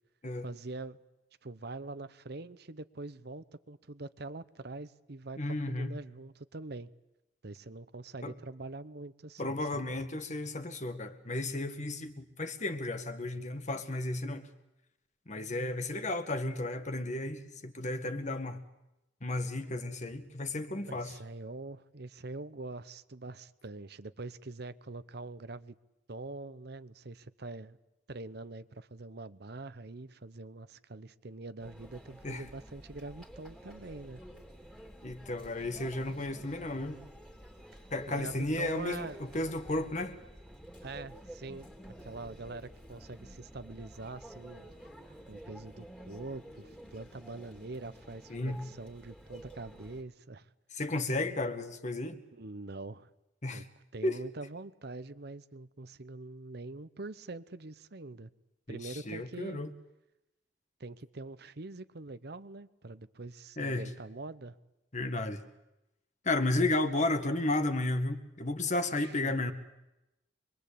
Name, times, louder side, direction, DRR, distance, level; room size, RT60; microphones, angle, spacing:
voice 1, 0.4-1.0 1.4-5.4 5.7-6.9 7.4-9.8 20.9-25.8 26.1-27.8 28.1-34.2 38.1-39.2 40.8-41.7 42.0-44.7 45.3-50.5 52.3-53.1 53.5-53.7 53.9-58.3 58.7-59.6 60.8-64.6 68.9-69.5, right 3 dB, 60° right, 13 dB, 0.9 m, -44 dB
voice 2, 5.4-5.9 8.2-8.3 9.4-14.5 15.3-18.6 19.2-21.2 32.2-32.4 35.0-37.0 37.9-39.1 39.3-40.2 48.3-48.6 50.8-52.2 53.4-53.6 54.0-54.2 58.7-59.7 63.6-63.9 64.9-65.4 66.2-69.5, left 2 dB, 40° left, 8 dB, 1.8 m, -33 dB
Conversation / Chatter / Crowd, 31.6-50.0, equal, 5° left, 3.1 m, -51 dB
26.0 x 22.5 x 8.6 m, 0.92 s
head